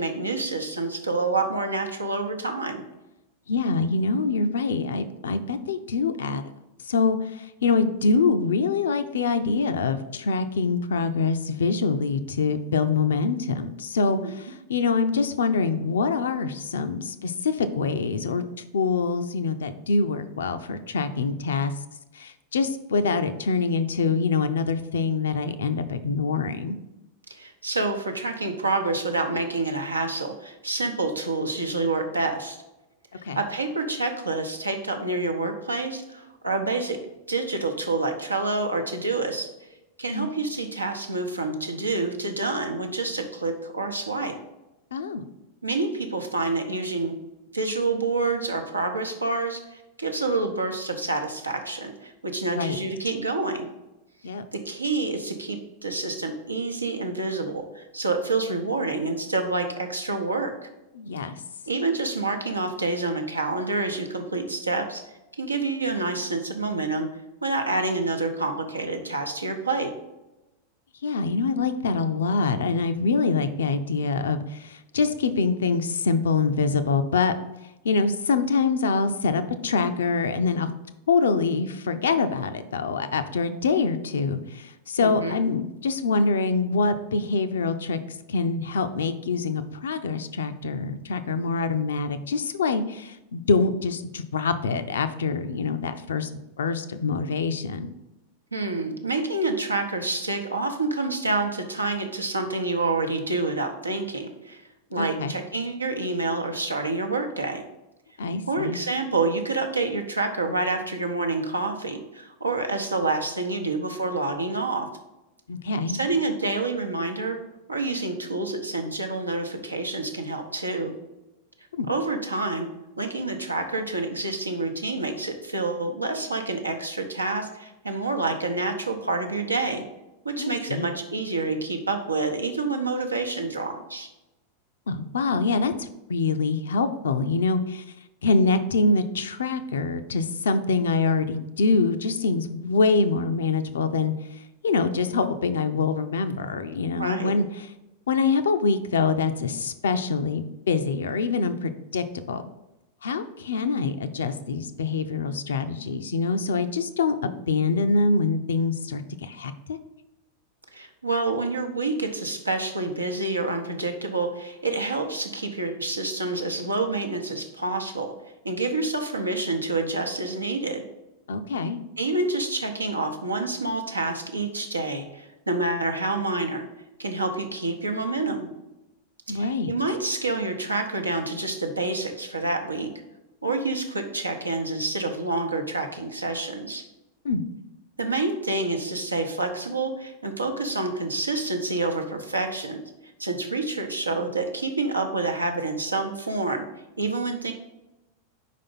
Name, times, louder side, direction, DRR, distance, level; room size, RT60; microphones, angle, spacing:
voice 1, 0.0-2.8 14.2-14.3 27.3-32.6 33.3-37.0 37.3-39.5 40.0-44.4 45.6-47.1 47.5-53.7 54.5-60.5 61.7-65.1 65.3-67.1 67.4-69.9 85.0-85.4 98.5-104.6 104.9-107.6 108.5-114.9 115.9-117.4 117.7-120.9 121.9-122.7 123.0-129.8 130.2-134.1 147.0-147.3 160.7-168.1 168.4-170.8 172.0-176.6 177.0-178.5 179.3-182.9 183.4-186.8 188.0-192.8 193.2-196.6 197.0-197.5, right 3 dB, 80° right, 4 dB, 0.7 m, -28 dB
voice 2, 3.5-6.4 6.8-18.4 18.7-21.7 22.1-26.8 33.2-33.4 40.1-40.3 44.9-45.2 52.5-52.8 54.2-54.4 60.9-61.4 71.0-77.3 77.8-80.7 81.1-96.3 96.6-97.9 105.0-105.3 108.2-108.8 115.5-116.0 121.8-121.9 130.4-130.9 134.9-137.8 138.2-144.1 144.6-147.7 148.1-152.4 153.0-159.8 171.3-171.8 179.3-179.7 187.2-187.4, left 4 dB, 65° left, 10 dB, 0.4 m, -25 dB
5.0 x 4.2 x 5.5 m, 0.97 s
figure-of-eight pair, 90°, 0 cm